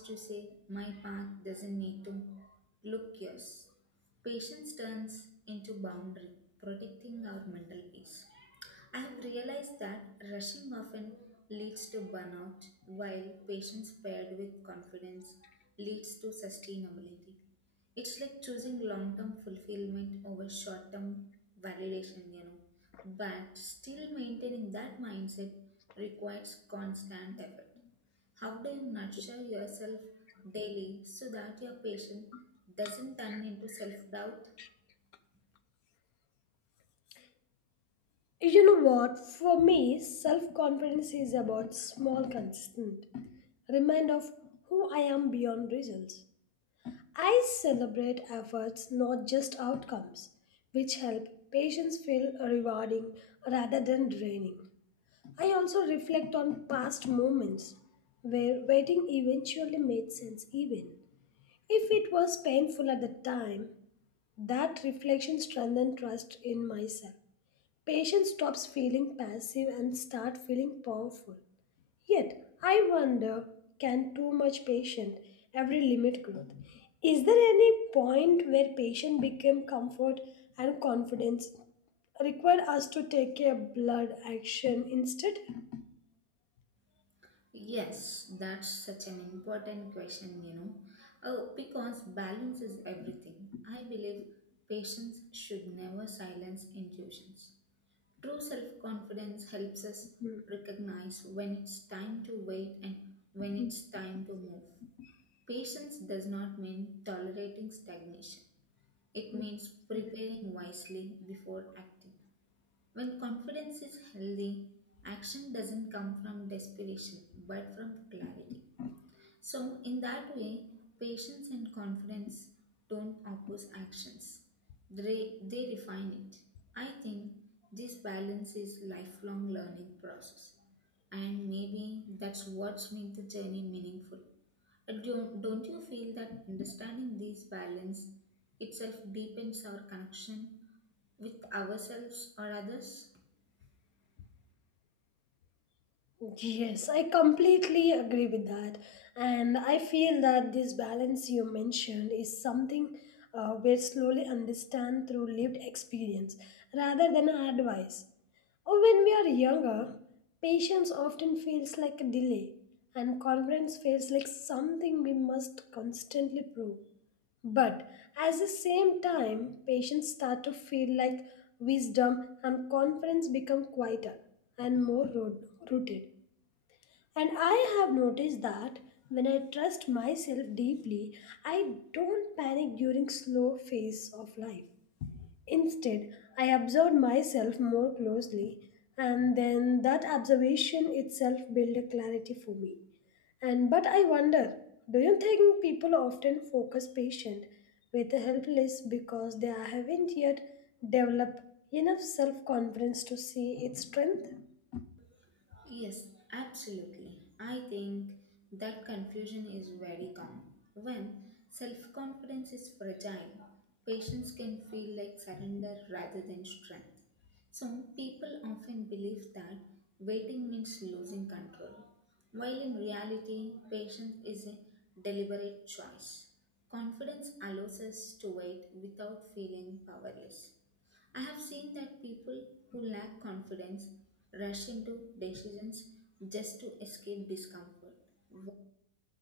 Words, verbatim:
To say, my path doesn't need to look yours. Patience turns into boundary, protecting our mental peace. I have realized that rushing often leads to burnout, while patience paired with confidence leads to sustainability. It's like choosing long term fulfillment over short term validation, you know. But still maintaining that mindset requires constant effort. How do you nurture yourself daily so that your patience doesn't turn into self doubt? You know what? For me, self confidence is about small, consistent remind of who I am beyond results. I celebrate efforts, not just outcomes, which help patients feel rewarding rather than draining. I also reflect on past moments where waiting eventually made sense, even if it was painful at the time. That reflection strengthened trust in myself. Patience stops feeling passive and start feeling powerful. Yet, I wonder, can too much patience ever limit growth? Is there any point where patience became comfort and confidence required us to take a blood action instead? Yes, that's such an important question, you know, uh, because balance is everything. I believe patience should never silence intuitions. True self confidence helps us recognize when it's time to wait and when it's time to move. Patience does not mean tolerating stagnation, it means preparing wisely before acting. When confidence is healthy, action doesn't come from desperation but from clarity. So, in that way, patience and confidence don't oppose actions, they, they refine it. I think this balance is lifelong learning process, and maybe that's what's make the journey meaningful. Uh, Don't, don't you feel that understanding this balance itself deepens our connection with ourselves or others? Yes, I completely agree with that. And I feel that this balance you mentioned is something uh, we slowly understand through lived experience rather than advice. Or when we are younger, patience often feels like a delay, and confidence feels like something we must constantly prove. But at the same time, patients start to feel like wisdom and confidence become quieter and more root- rooted. And I have noticed that when I trust myself deeply, I don't panic during slow phase of life. Instead, I observe myself more closely, and then that observation itself build a clarity for me. And but I wonder, do you think people often focus patient with the helpless because they haven't yet developed enough self-confidence to see its strength? Yes, absolutely. I think that confusion is very common. When self confidence is fragile, patience can feel like surrender rather than strength. So, people often believe that waiting means losing control, while in reality, patience is a deliberate choice. Confidence allows us to wait without feeling powerless. I have seen that people who lack confidence rush into decisions just to escape discomfort.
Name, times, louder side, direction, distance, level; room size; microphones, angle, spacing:
voice 1, 0.0-2.5 2.8-3.7 4.2-6.3 6.6-15.5 15.8-17.4 18.0-21.2 21.6-22.6 23.0-25.5 26.0-27.6 28.4-30.0 30.4-32.3 32.8-34.3 87.2-94.2 94.7-97.5 98.2-100.1 100.5-103.0 103.3-104.6 105.5-108.4 109.1-112.1 112.9-114.6 115.0-118.4 119.2-120.6 121.0-122.5 122.9-124.4 124.9-126.4 126.7-127.3 127.7-130.5 131.1-134.2 134.9-138.0 138.6-140.5 141.2-143.1 205.5-208.1 208.5-210.4 210.8-211.1 211.5-213.5 213.9-216.8 217.5-219.6 220.0-221.9 222.3-224.6 225.0-226.3 226.7-230.5 230.9-232.5 232.7-233.9 234.3-235.8 236.2-237.9 238.3-238.5, left 1 dB, 10° right, 2.0 m, -42 dB
voice 2, 38.4-43.3 43.7-44.3 44.7-46.2 46.8-50.3 50.7-53.1 53.4-54.6 55.4-57.7 58.2-60.9 61.7-63.7 64.4-67.1 67.9-71.4 72.1-72.4 72.6-73.5 73.8-75.2 75.5-76.6 77.0-80.2 80.6-81.5 82.2-85.8 93.5-93.6 100.2-100.4 103.6-103.7 109.3-109.4 118.8-118.9 146.2-153.0 153.3-158.0 158.7-160.0 160.4-162.5 162.9-165.5 165.7-166.8 167.4-167.8 168.2-171.2 171.6-174.2 174.6-176.0 177.2-178.7 179.1-184.6 185.0-185.1 185.5-186.1 186.4-188.5 189.0-192.7 193.4-194.6 194.9-197.5 197.9-200.4 200.8-201.4 201.7-204.4 204.7-204.8, left 8 dB, 90° left, 1.3 m, -30 dB
12.0 x 7.7 x 5.2 m
omnidirectional pair, 1.5 m